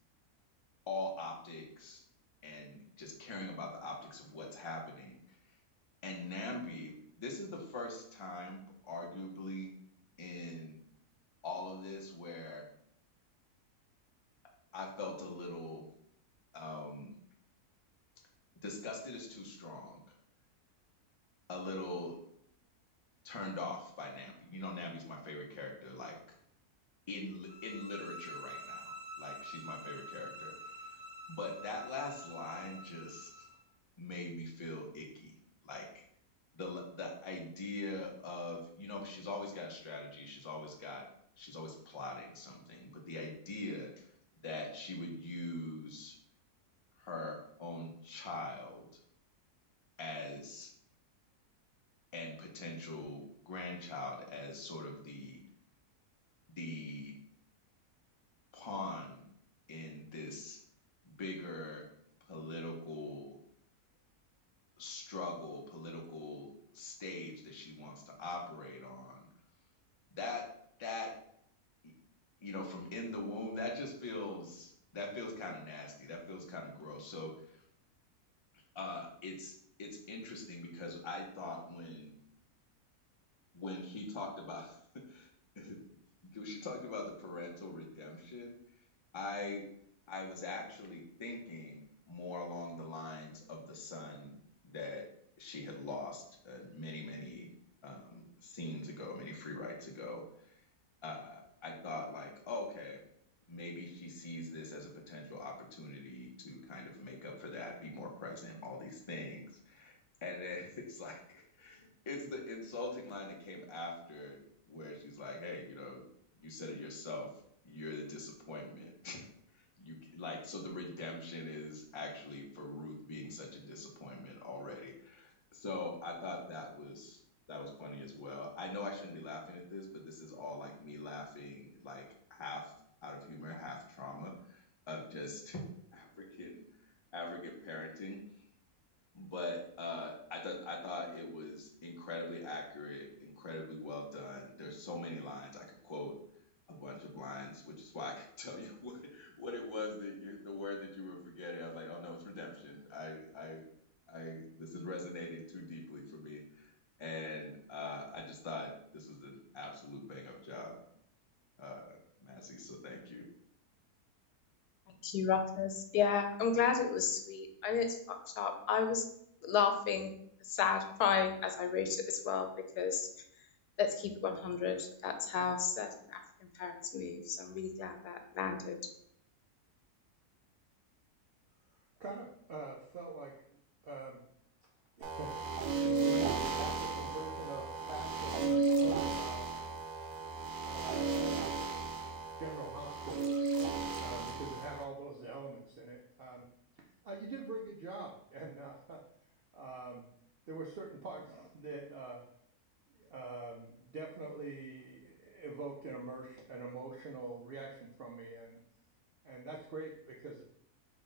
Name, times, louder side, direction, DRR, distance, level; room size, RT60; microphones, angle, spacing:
voice 1, 0.9-2.0 2.4-5.4 6.0-9.7 10.2-10.8 11.4-12.7 14.7-15.9 16.5-17.1 18.6-20.1 21.5-22.2 23.2-26.2 27.1-33.5 34.0-35.3 35.6-36.0 36.5-41.0 41.4-44.1 44.4-46.1 47.0-48.9 50.0-50.7 52.1-55.4 56.5-57.2 58.5-59.3 59.7-60.6 61.0-61.9 62.2-63.4 64.8-69.3 70.1-70.5 70.8-71.1 71.8-71.9 72.4-77.6 78.7-82.2 83.5-85.3 85.6-85.8 86.3-88.6 89.1-89.6 90.1-95.1 95.4-97.5 97.8-100.6 101.0-103.0 103.5-114.4 114.7-116.0 116.3-117.3 117.6-119.3 119.5-127.2 127.5-132.7 133.0-135.6 135.9-136.7 137.1-138.2 139.1-146.2 146.7-153.7 154.1-156.7 157.0-160.8 161.6-163.3, left 2 dB, 45° left, 0 dB, 0.3 m, -43 dB
sound 1, 27.5-33.6, equal, 30° right, 1.0 m, -48 dB
voice 2, 164.9-169.0 169.4-170.1 170.5-172.5 172.8-173.1 173.8-176.2 176.6-178.8, left 7 dB, 85° left, 7 dB, 1.2 m, -33 dB
voice 3, 182.0-183.6 183.8-184.2 185.0-189.6 190.6-191.5 192.4-193.4 194.0-196.5 196.8-199.0 199.5-200.1 200.5-202.2 202.9-208.6 209.2-210.4, right 3 dB, 70° right, -2 dB, 0.5 m, -45 dB
sound 2, 185.0-194.8, right 4 dB, 85° right, 1.1 m, -34 dB
3.8 x 3.0 x 3.9 m, 0.68 s
omnidirectional pair, 1.6 m